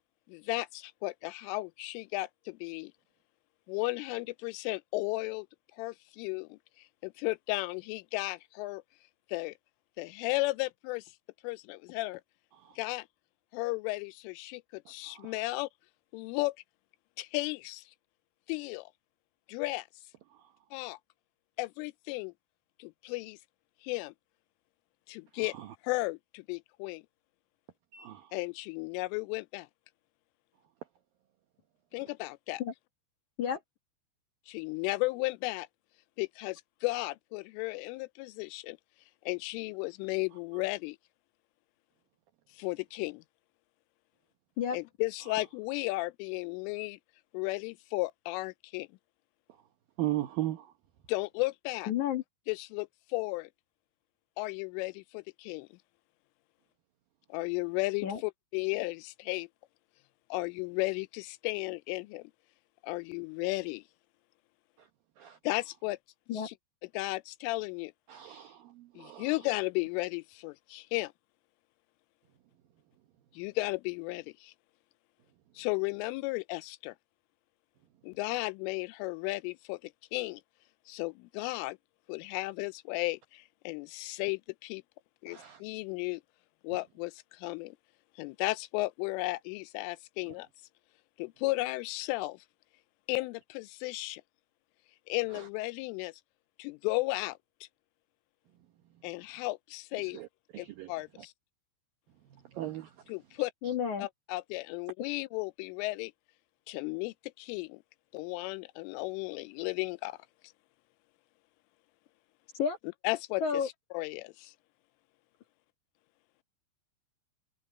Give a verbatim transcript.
That's what how she got to be one hundred percent oiled, perfumed, and put down. He got her, the the head of that person, the person that was head of her, got her ready so she could smell, look, taste, feel, dress, talk, everything to please him, to get her to be queen. And she never went back. Think about that. Yep. She never went back because God put her in the position and she was made ready for the king. Yep. And just like we are being made ready for our king. Mm-hmm. Don't look back. Amen. Just look forward. Are you ready for the king? Are you ready yep. for be at his table? Are you ready to stand in him? Are you ready? That's what yep. she, God's telling you. You got to be ready for him. You got to be ready. So remember Esther. God made her ready for the king so God could have his way and save the people because he knew what was coming. And that's what we're at. He's asking us to put ourselves in the position, in the readiness to go out and help save and harvest. Um, to put ourselves out there, and we will be ready to meet the king, the one and only living God. Yep. That's what so, this story is.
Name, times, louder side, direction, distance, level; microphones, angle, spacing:
voice 1, 0.3-2.9 3.7-5.5 5.8-6.6 7.0-8.8 9.3-9.5 10.0-11.1 11.4-12.2 12.8-13.1 13.5-15.7 16.1-16.6 17.2-17.8 18.5-18.9 19.5-19.9 20.7-21.0 21.6-22.3 22.8-23.4 23.8-24.1 25.1-25.6 25.8-27.0 28.3-29.7 31.9-32.6 34.5-35.7 36.2-38.8 39.3-41.0 42.6-43.2 44.7-47.0 47.3-48.9 51.1-51.9 52.5-53.5 54.4-55.7 57.3-59.5 60.3-62.3 62.8-63.8 65.4-66.0 66.3-66.5 66.9-67.9 69.0-71.1 73.3-74.5 75.6-76.9 78.0-80.4 80.9-81.8 82.1-84.8 85.2-86.2 86.6-87.8 88.2-90.5 91.2-92.4 93.1-94.2 95.1-96.1 96.6-97.7 99.0-100.2 100.6-101.3 103.1-103.5 104.0-106.1 106.7-107.8 108.1-110.2 113.0-113.6 113.9-114.5, left 22 dB, 90° left, 3.2 m, -34 dB
voice 2, 27.9-28.3 50.0-50.7 65.2-65.4 68.1-69.3 85.3-85.6 95.4-95.5 100.1-100.3 100.5-100.9 101.2-101.3 102.5-102.9, right 15 dB, 75° right, 2.1 m, -37 dB
voice 3, 51.9-52.2 58.0-58.2 66.3-66.5 103.6-104.1 112.6-112.8 113.4-113.7, left 7 dB, 60° left, 2.2 m, -30 dB
omnidirectional pair, 5.6 m